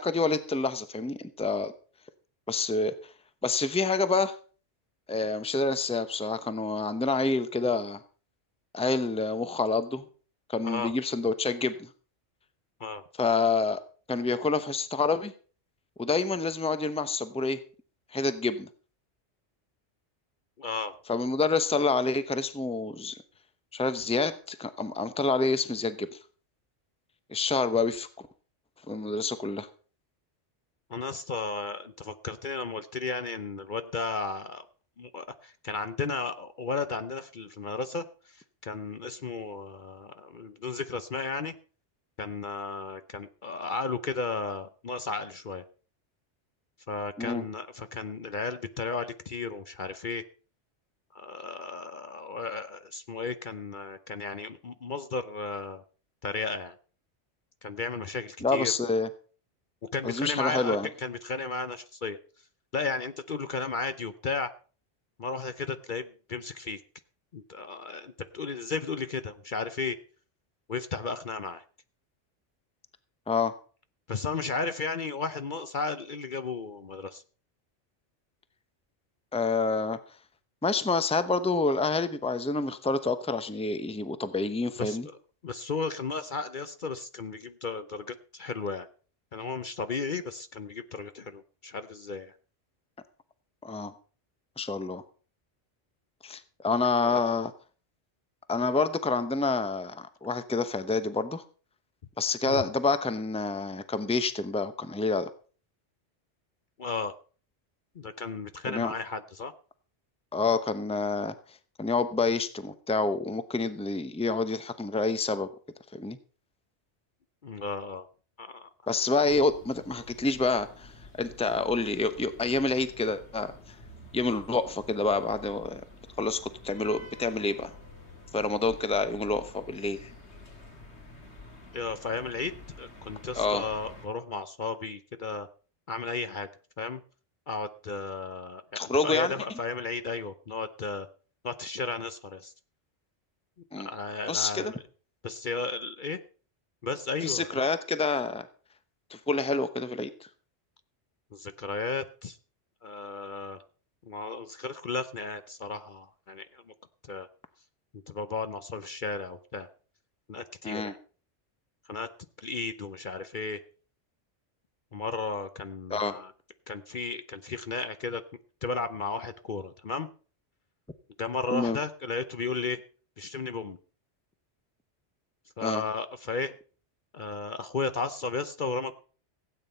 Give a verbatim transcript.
دي ولدت اللحظة، فاهمني انت. بس بس في حاجة بقى آه، مش قادر انساها بصراحة. كانوا عندنا عيل كده، عيل مخ على قده، كان اه بيجيب سندوتشات جبنة، اه فكان بياكلها في حصة عربي، ودايما لازم يقعد يرمي على السبورة ايه، حتت جبنة. اه فالمدرس طلع عليه، كان اسمه ز- مش عارف زياد، كان قام قام طلع عليه اسم زياد جبنة. الشهر بقى بيه في الكو- في المدرسة كلها. انا يا اسطى، انت فكرتني لما قلت لي يعني ان الواد ده م- كان عندنا ولد عندنا في في المدرسه، كان اسمه آه، بدون ذكر اسماء يعني. كان آه، كان عقله كده ناقص عقل شويه. مم. فكان فكان العيال بيتريقوا عليه كتير ومش عارف ايه. آه، اسمه ايه، كان كان يعني مصدر آه، تريقه يعني. كان بيعمل مشاكل لا كتير. بس وكان بس دي بيتخانق مش حاجة معايا، ك- حلوة. كان بيتخانق معايا انا شخصيا. لا يعني انت تقول له كلام عادي وبتاع، مرة واحدة كده تلاقيه بيمسك فيك. انت انت بتقولي ازاي، بتقولي كده مش عارف ايه، ويفتح بقى خناقة معاك. اه بس انا مش عارف يعني واحد ناقص عقل ايه اللي جابه مدرسة. آه، ماشي. ما ساعات برضو الأهالي بيبقوا عايزينهم يختلطوا أكتر عشان ي- يبقوا طبيعيين، بس فاهمني. بس هو كان ناقص عقل يا اسطى، بس كان بيجيب در- درجات حلوة يعني. يعني هو مش طبيعي بس كان بيجيب درجات حلوة، مش عارف ازاي يعني. اه ما شاء الله. آه، أنا أنا برضو كان عندنا واحد كده في إعدادي برضو، بس كده ده بقى كان كان بيشتم بقى، وكان قليل أدب. اه ده كان بيتخانق كان مع اي يقعد حد صح؟ اه كان كان يقعد بقى يشتم وبتاع، وممكن يد- يقعد يضحك من غير أي سبب وكده، فاهمني. اه اه آه. بس بقى ايه، ما ما حكيتليش بقى. انت قول لي يو- يو- ايام العيد كده، يوم الوقفة كده بقى، بعد ما بتخلص كنت بتعملوا بتعمل ايه بقى في رمضان كده، يوم الوقفة بالليل؟ يا في أيام العيد كنت يا اه اسطى بروح مع أصحابي كده، أعمل أي حاجة فاهم. أقعد آه، ده في تخرجوا أي ده في يعني. أيام العيد أيوة، نقعد آه، نقعد في الشارع نسهر يا اسطى. مم. آه، بس لا، كده بس يا ال- إيه، بس في أيوة. ذكريات كده، طفولة حلوة كده في العيد. الذكريات آه، ما- الذكريات كلها خناقات صراحة يعني. لما كنت كنت بقعد مع أصحابي في الشارع وبتاع، خناقات كتير مم. يعني. خناقات بالإيد ومش عارف إيه. ومرة كان اه كان في كان في خناقة كده، كنت بلعب مع واحد كورة تمام. جه مرة تمام. واحدة لقيته بيقول لي إيه، بيشتمني بأمي. ف... اه فإيه، آه، أخويا اتعصب يا اسطى ورمى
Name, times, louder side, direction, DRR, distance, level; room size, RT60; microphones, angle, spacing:
voice 1, 0.0-1.7 2.5-2.9 3.4-4.4 5.1-8.0 8.7-10.0 10.5-11.9 13.2-13.8 14.1-15.3 16.0-17.6 18.1-18.7 21.1-23.2 23.7-26.1 27.3-28.1 28.9-29.7 47.2-47.4 58.4-59.1 60.0-60.9 73.3-73.5 79.3-80.0 80.6-85.1 93.6-93.9 94.6-95.0 96.2-97.5 98.5-101.4 102.2-105.3 108.7-108.9 110.3-111.3 111.8-115.5 115.9-116.2 118.9-120.9 121.2-123.5 124.1-125.8 126.2-127.7 128.3-130.1 133.3-133.6 138.7-139.3 143.7-143.9 144.3-144.7 147.2-148.5 149.1-150.3 160.6-160.9 165.9-166.1 171.5-171.8 175.6-175.8, left 3 dB, 5° left, 12 dB, 0.8 m, -28 dB
voice 2, 20.6-21.0 30.9-34.7 35.0-38.4 38.6-41.5 42.2-45.6 46.9-50.2 51.1-55.8 56.2-56.8 57.6-58.7 59.9-62.2 62.7-64.5 65.2-66.8 67.3-70.0 70.7-71.6 74.1-77.2 84.8-85.0 85.4-88.9 89.3-92.3 97.0-97.2 102.4-102.6 106.8-107.1 108.0-109.5 117.4-118.1 118.4-118.7 131.7-135.5 135.9-136.5 136.8-137.0 137.5-141.1 141.4-142.5 143.8-144.8 145.2-146.2 146.8-147.7 151.3-152.4 152.8-153.6 154.0-156.7 157.1-157.3 158.1-159.7 160.3-161.0 161.9-162.1 162.4-163.6 164.9-166.3 166.7-168.2 168.6-170.1 171.2-172.8 173.2-173.8 175.6-176.5 177.1-179.0, left 4 dB, 50° left, 11 dB, 0.9 m, -34 dB
Via Rockfeller, 119.3-134.1, left 2 dB, 65° left, 2.9 m, -49 dB
16.0 x 9.0 x 5.5 m, 0.40 s
omnidirectional pair, 1.2 m